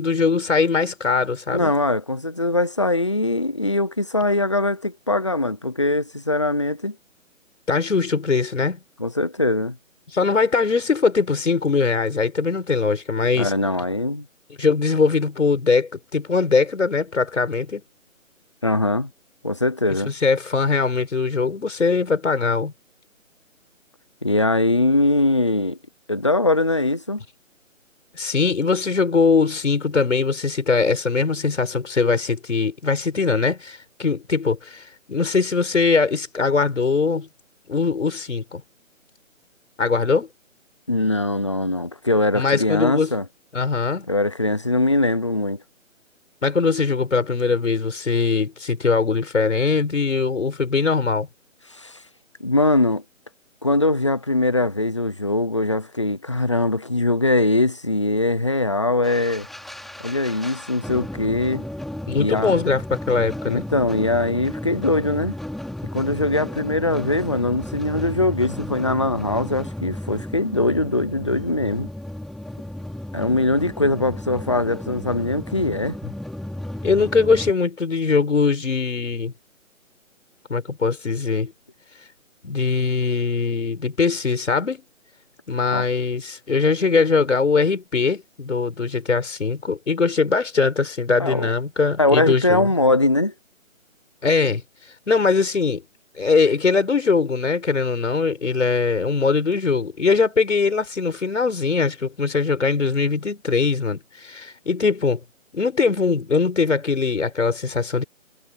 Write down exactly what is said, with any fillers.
do jogo sair mais caro, sabe? Não, é, com certeza vai sair e o que sair a galera tem que pagar, mano. Porque, sinceramente, Tá justo o preço, né? com certeza. Só não vai estar justo se for tipo cinco mil reais. Aí também não tem lógica. Mas É, não, aí. um jogo desenvolvido por década, tipo uma década, né? Praticamente. Aham, com E se certeza. você é fã realmente do jogo, você vai pagar. Ó. E aí. É da hora, né? Isso. Sim, e você jogou o cinco também, você cita essa mesma sensação que você vai sentir. Vai sentir, não, né? Que, tipo, não sei se você a- es- aguardou o, o cinco. Aguardou? Não, não, não. Porque eu era Mas quando você. criança. Aham. Eu era criança e não me lembro muito. Mas quando você jogou pela primeira vez, você sentiu algo diferente ou ou foi bem normal? Mano, quando eu vi a primeira vez o jogo, eu já fiquei, caramba, que jogo é esse? É real, é. Olha isso, não sei o quê. E Muito bons os a... gráficos para aquela época, né? Então, e aí fiquei doido, né? Quando eu joguei a primeira vez, mano, eu não sei nem onde eu joguei. Se foi na Lan House, eu acho que foi. Fiquei doido, doido, doido mesmo. É um milhão de coisas pra pessoa fazer, a pessoa não sabe nem o que é. Eu nunca gostei muito de jogos de. Como é que eu posso dizer? De, de P C, sabe? Ó, Mas eu já cheguei a jogar o R P do, do G T A V e gostei bastante, assim, da ah, o dinâmica é, o e do R P é um jogo. mod, né? É. Não, mas assim, é que ele é do jogo, né? Querendo ou não, ele é um mod do jogo. E eu já peguei ele assim no finalzinho, acho que eu comecei a jogar em dois mil e vinte e três, mano. E tipo, não teve um, eu não teve aquele, aquela sensação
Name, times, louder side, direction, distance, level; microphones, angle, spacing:
voice 1, 0.0-1.7 7.7-8.8 10.1-13.5 14.6-17.8 20.1-22.7 28.1-37.3 37.7-38.6 39.8-40.3 42.3-43.1 43.5-44.1 46.4-51.3 62.1-63.6 76.8-79.3 80.5-81.5 82.4-84.8 85.5-92.7 94.2-94.6 95.1-95.8 96.2-105.2 105.5-108.0, left 4 dB, 60° left, 6.0 m, -21 dB
voice 2, 1.5-6.9 9.0-9.8 13.3-14.3 18.6-19.1 19.4-20.1 24.2-25.8 26.1-27.2 40.9-43.2 44.1-45.6 51.7-52.0 52.4-53.0 53.6-59.5 60.0-61.6 62.1-62.5 63.4-65.3 65.9-71.9 73.1-76.0 85.7-85.8 91.2-91.5 92.0-93.3, left 2 dB, 25° left, 0.6 m, -21 dB
sound 1, 59.0-77.5, left 1 dB, ahead, 2.7 m, -34 dB
figure-of-eight pair, 165°, 40 cm